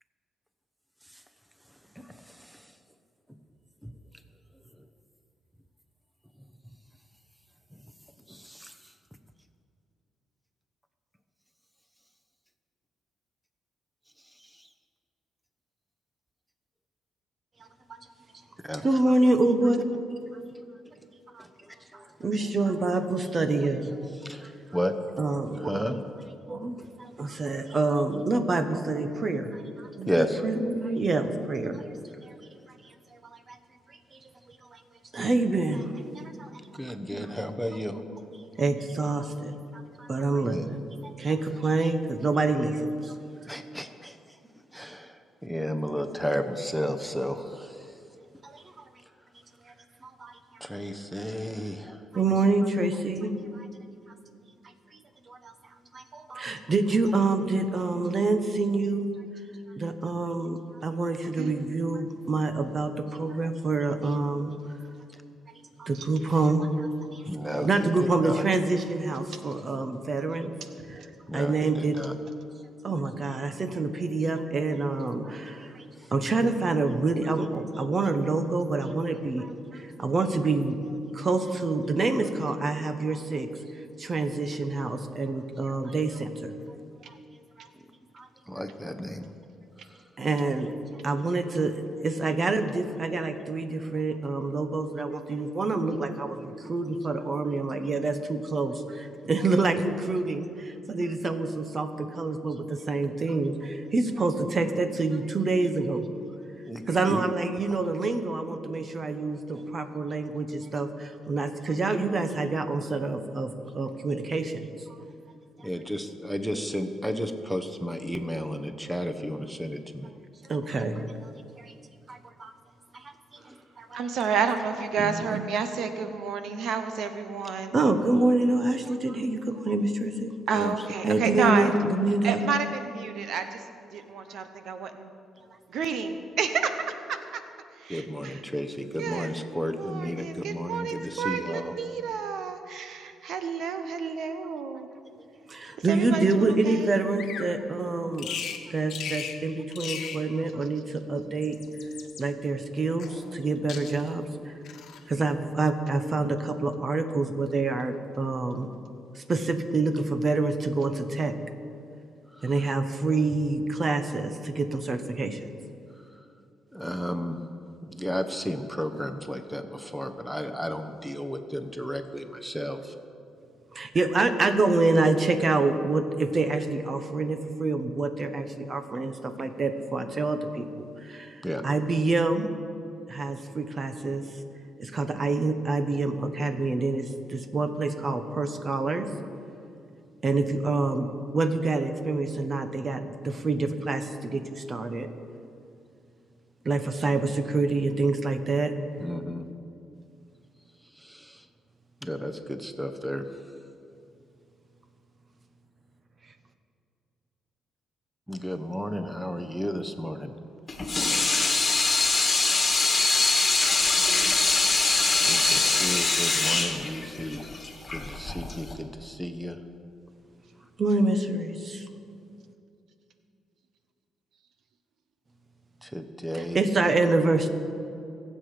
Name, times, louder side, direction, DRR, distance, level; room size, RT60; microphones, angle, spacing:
voice 1, 2.0-2.7 3.3-3.4 3.8-3.9 4.8-4.9 8.3-8.8 14.4-14.7 18.6-19.0 21.4-22.1 24.2-24.9 25.6-26.0 26.2-26.3 26.8-26.9 30.0-30.4 36.8-38.0 40.4-40.7 43.5-44.2 44.7-47.9 50.6-52.0 67.3-68.4 71.3-72.1 76.0-76.1 88.5-89.3 106.7-107.2 109.5-109.6 115.6-120.1 123.4-123.6 130.5-130.7 137.9-141.7 162.4-162.5 166.7-167.4 167.8-172.9 174.0-174.1 181.4-181.6 199.0-199.5 201.0-201.4 202.0-203.2 208.3-210.3 215.2-217.4 217.9-219.6 225.8-226.9, equal, 5° right, 7 dB, 1.0 m, -33 dB
voice 2, 18.8-19.8 21.3-21.4 21.9-23.9 25.2-25.8 26.5-31.8 33.3-33.6 34.1-34.2 34.7-34.8 35.1-36.5 37.1-37.8 38.1-40.8 41.2-43.2 45.7-46.0 48.4-48.6 50.0-50.4 52.1-53.7 55.3-55.5 55.9-59.1 59.8-64.5 65.8-67.2 67.6-70.5 70.9-71.0 71.3-72.0 72.8-75.8 76.1-83.5 84.0-86.5 87.6-87.7 88.1-88.3 90.2-90.7 91.0-106.1 106.9-114.6 120.4-121.0 121.6-121.7 122.1-122.5 122.9-123.1 123.8-124.0 125.0-125.5 127.7-130.3 131.0-132.4 145.5-148.4 148.7-151.6 152.2-154.5 155.1-158.7 159.1-161.3 162.4-165.5 173.7-182.5 183.1-184.2 184.8-189.1 190.2-191.1 191.3-195.1 196.6-198.7 220.8-221.9 226.3-227.5, right 3 dB, 40° right, 8 dB, 1.2 m, -27 dB
voice 3, 123.9-127.8 130.5-131.7 132.2-133.6 133.9-135.1 135.7-136.7 137.1-137.4 137.8-138.4 139.0-139.3 139.8-144.9 145.9-146.9, right 6 dB, 75° right, 9 dB, 0.8 m, -30 dB
Bird vocalization bird call bird song, 147.2-147.5 148.2-148.6 148.9-149.4 149.7-150.2 151.2-152.2 153.0-153.4 153.7-154.2 154.6-155.0, left 8 dB, 70° left, 1.1 m, -37 dB
Water tap faucet / Sink (filling or washing), 210.7-218.7, left 3 dB, 25° left, 1.9 m, -23 dB
23.0 x 7.8 x 5.1 m, 2.5 s
cardioid pair, 90°, 0 cm